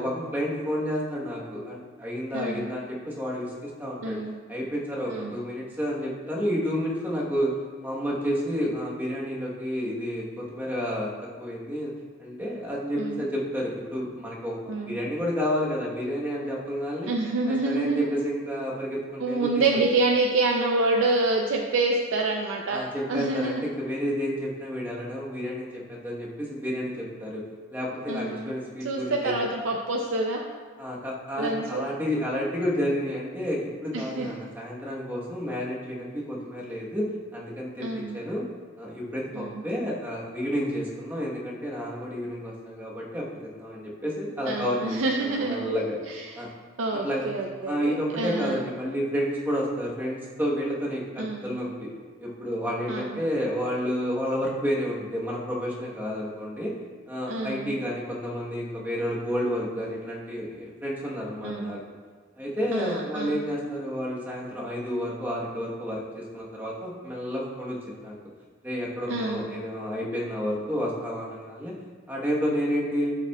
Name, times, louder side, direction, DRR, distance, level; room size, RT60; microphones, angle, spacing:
voice 1, 0.0-4.2 4.5-7.5 7.8-11.9 12.2-14.6 14.9-17.1 17.5-19.6 22.7-27.4 27.7-29.4 30.8-38.5 38.8-46.0 46.3-46.5 46.9-51.9 52.2-56.7 57.1-61.8 62.4-68.2 68.6-71.7 72.1-73.1, equal, 10° right, -5 dB, 1.1 m, -30 dB
voice 2, 2.3-2.7 4.0-4.3 5.1-5.3 13.0-13.2 14.7-14.9 17.1-18.1 19.2-22.8 23.1-23.6 28.1-28.5 28.8-30.4 31.4-31.9 33.9-34.3 37.8-38.2 39.3-39.6 44.5-45.7 46.1-46.4 46.8-48.7 51.2-51.6 52.9-53.2 57.3-57.8 61.4-61.8 62.7-63.4 69.1-69.5, right 2 dB, 90° right, 0 dB, 0.5 m, -27 dB
11.5 x 5.8 x 2.3 m, 1.5 s
head